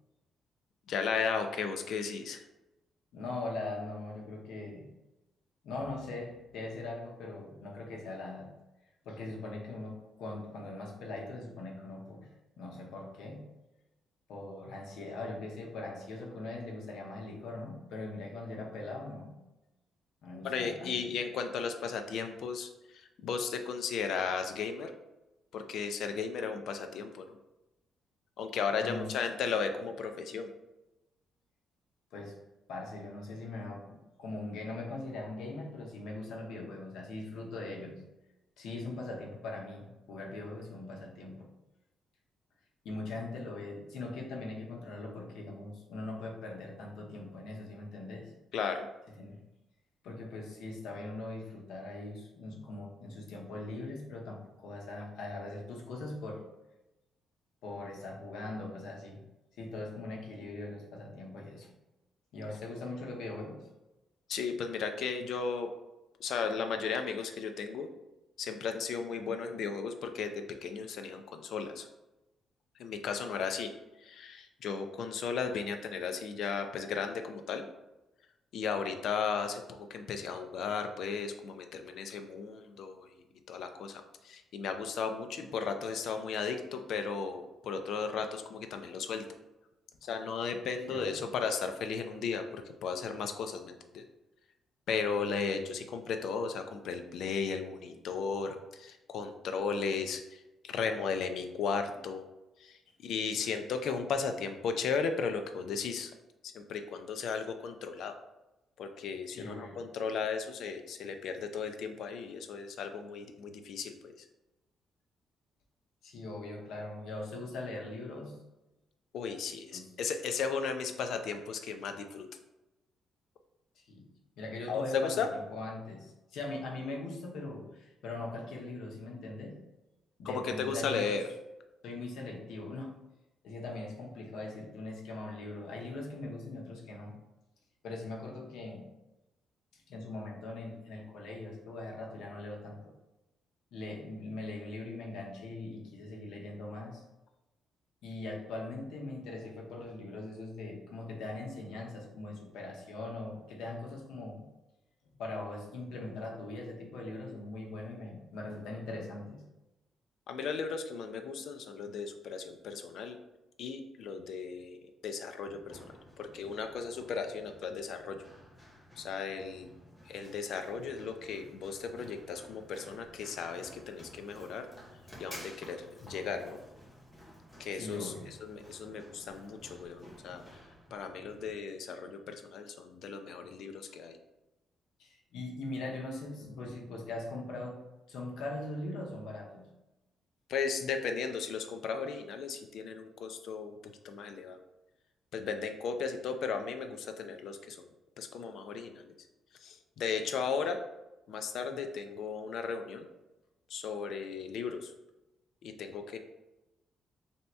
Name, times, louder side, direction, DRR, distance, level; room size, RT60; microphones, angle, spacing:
voice 1, 0.9-2.4 20.4-24.9 25.5-27.3 28.4-30.5 48.5-48.9 64.3-65.7 66.2-67.9 68.4-71.9 72.8-73.7 74.0-77.7 78.5-83.1 83.5-89.2 90.0-94.0 94.9-102.2 102.6-106.1 106.4-108.1 108.8-114.3 119.1-122.3 124.7-125.3 130.2-131.3 160.3-163.2 163.6-164.8 165.0-165.8 166.2-168.2 169.0-169.7 170.1-174.7 175.2-176.6 177.6-180.4 180.9-184.2 190.5-194.6 195.3-197.9 198.2-199.1 199.6-200.8 201.3-203.1 203.7-204.9 205.6-206.2, left 5 dB, 70° left, 6 dB, 0.4 m, -35 dB
voice 2, 3.1-4.9 5.6-8.5 9.0-12.3 12.6-13.4 14.3-19.4 20.2-21.1 28.8-29.1 32.1-32.4 32.7-38.0 38.6-41.5 42.8-48.3 49.2-49.4 50.0-56.4 57.6-59.2 59.6-61.7 62.3-63.7 90.9-91.2 109.3-109.8 116.0-118.4 119.7-119.9 123.8-124.1 124.4-129.6 130.2-131.1 131.8-132.9 133.4-137.2 137.8-138.9 139.7-142.9 143.7-147.0 148.0-154.5 155.1-159.4 177.7-178.3 185.0-187.8 188.1-189.7, left 2 dB, 90° left, 0 dB, 0.8 m, -41 dB
Run, 165.5-181.5, equal, 5° left, 0.8 m, -54 dB
3.4 x 2.7 x 4.3 m, 0.99 s
cardioid pair, 145°, 0 cm